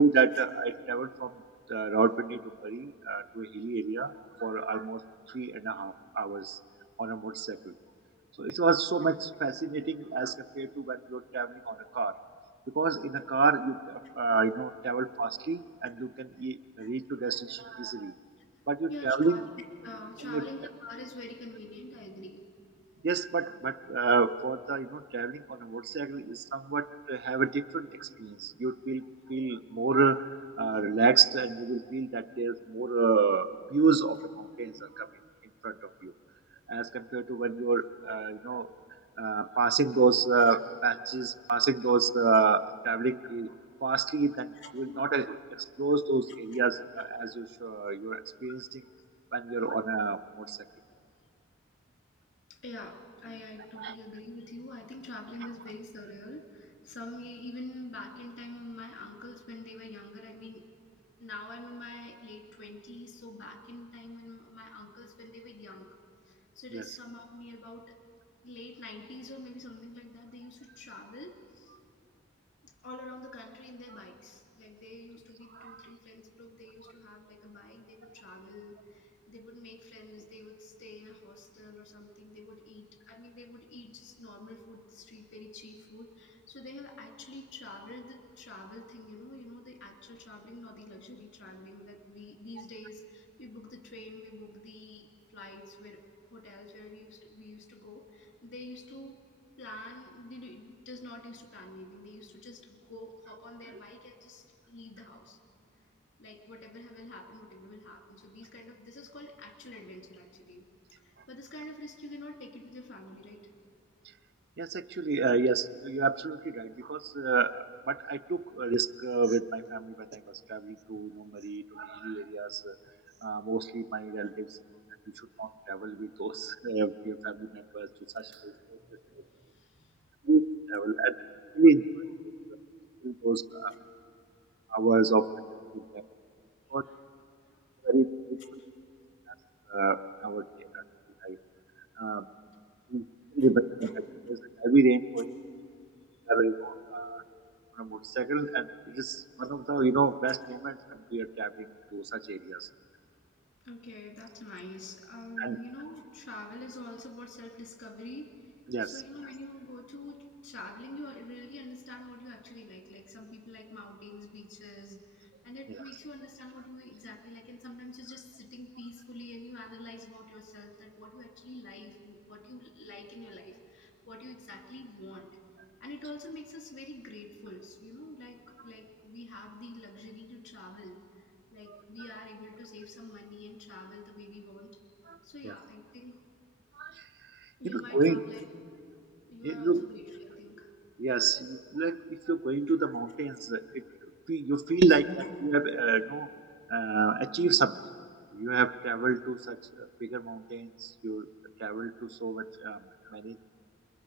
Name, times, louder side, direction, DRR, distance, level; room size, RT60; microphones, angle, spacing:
voice 1, 0.0-1.4 1.7-4.1 4.4-5.0 5.3-6.6 7.0-7.7 8.4-12.2 12.7-18.2 18.7-19.4 20.2-20.5 23.0-35.1 35.6-36.1 36.7-38.7 39.2-43.5 43.8-46.8 47.1-48.8 49.3-50.6 53.8-53.9 66.7-66.8 75.5-75.8 114.6-120.2 120.5-122.8 123.2-124.5 125.2-127.9 128.1-128.8 130.2-131.1 131.5-132.1 133.0-133.7 134.7-135.3 135.7-136.0 136.7-136.8 137.8-138.4 139.7-140.4 140.7-140.8 141.2-141.4 142.0-142.3 142.9-143.0 143.3-143.9 144.3-145.3 146.3-147.2 147.8-150.8 151.1-152.7 155.4-155.6 158.7-158.9 165.7-165.8 185.4-185.5 186.8-187.0 187.6-188.2 189.4-189.9 191.0-193.8 194.3-196.3 196.7-197.8 198.3-201.3 201.6-203.4, right 4 dB, 55° right, 15 dB, 0.5 m, -29 dB
voice 2, 5.5-5.8 8.1-8.5 11.4-11.5 14.2-14.4 14.9-15.2 16.4-16.5 16.8-16.9 17.3-17.4 18.6-19.5 19.8-22.4 25.4-25.5 25.8-25.9 26.2-26.3 26.8-26.9 28.1-28.6 29.2-29.3 29.7-29.8 30.6-30.9 34.6-34.9 38.3-38.5 39.2-39.3 40.5-40.6 41.1-41.6 43.4-43.5 44.5-45.1 45.7-45.9 46.5-47.4 47.8-47.9 48.6-49.1 50.6-51.0 52.5-60.7 61.2-66.0 66.2-68.0 68.4-71.8 72.6-99.2 99.6-105.4 106.2-110.6 111.0-113.5 120.3-120.4 124.2-124.6 125.0-125.2 129.1-130.0 132.4-132.7 133.9-134.1 135.8-136.2 136.6-137.0 137.5-137.6 138.6-138.8 143.4-143.5 143.8-143.9 145.5-145.9 147.1-147.5 149.1-149.5 150.7-150.8 153.6-158.5 158.8-175.3 175.8-181.0 181.5-184.8 185.2-186.2 187.6-190.7 193.8-194.0 194.7-194.8 195.1-195.3 202.9-203.1, left 2 dB, 85° left, 2 dB, 2.7 m, -47 dB
27.5 x 22.5 x 5.5 m, 2.2 s
head